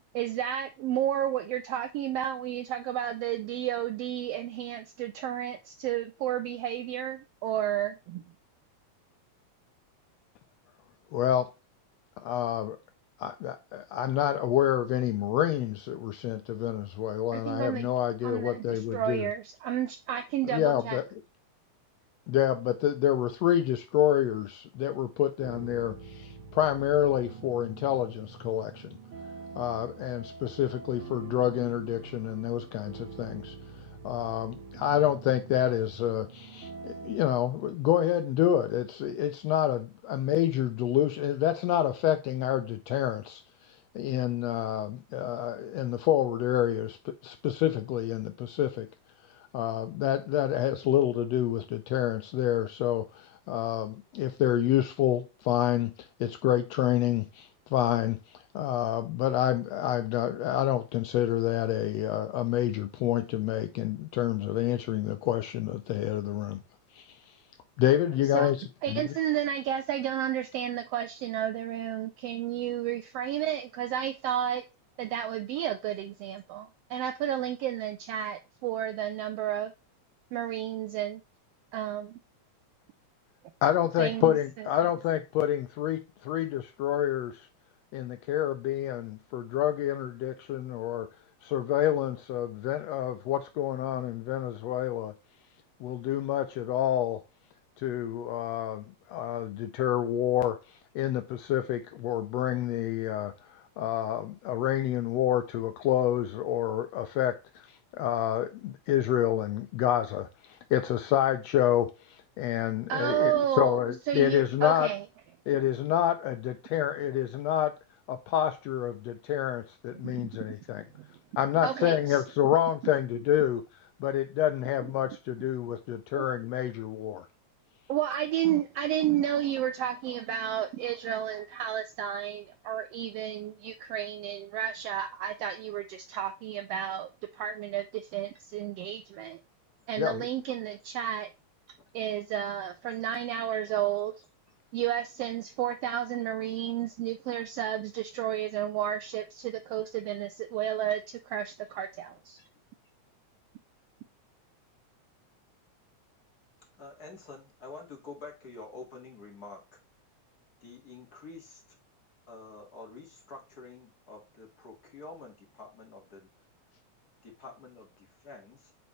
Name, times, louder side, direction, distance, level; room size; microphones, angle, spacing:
voice 1, 0.1-8.2 17.3-17.9 18.2-21.0 68.3-68.5 68.8-74.6 75.0-79.7 80.3-81.2 81.7-82.2 84.0-84.7 112.9-115.0 120.0-120.1 120.9-121.1 121.6-122.2 126.1-126.3 127.9-139.4 139.9-141.3 141.9-144.1 144.7-152.4, right 11 dB, 85° right, 1.4 m, -32 dB
voice 2, 11.1-11.5 12.2-12.8 13.2-19.3 20.5-21.0 22.3-28.9 29.6-33.6 34.0-43.4 43.9-48.9 49.5-55.9 56.2-58.2 58.5-66.6 66.9-67.2 67.8-68.6 68.9-69.0 83.6-87.5 87.9-91.1 91.4-95.1 95.8-97.2 97.8-114.9 115.5-117.7 118.1-120.8 121.4-123.6 124.0-127.3 140.0-140.3, left 12 dB, 80° left, 1.6 m, -28 dB
sound 1, 25.4-37.2, right 4 dB, 50° right, 2.3 m, -45 dB
voice 3, 68.1-68.5 152.4-152.5 156.8-159.8 160.6-161.8 162.3-166.3 167.2-168.7, left 3 dB, 35° left, 2.0 m, -48 dB
8.0 x 4.6 x 3.1 m
omnidirectional pair, 3.3 m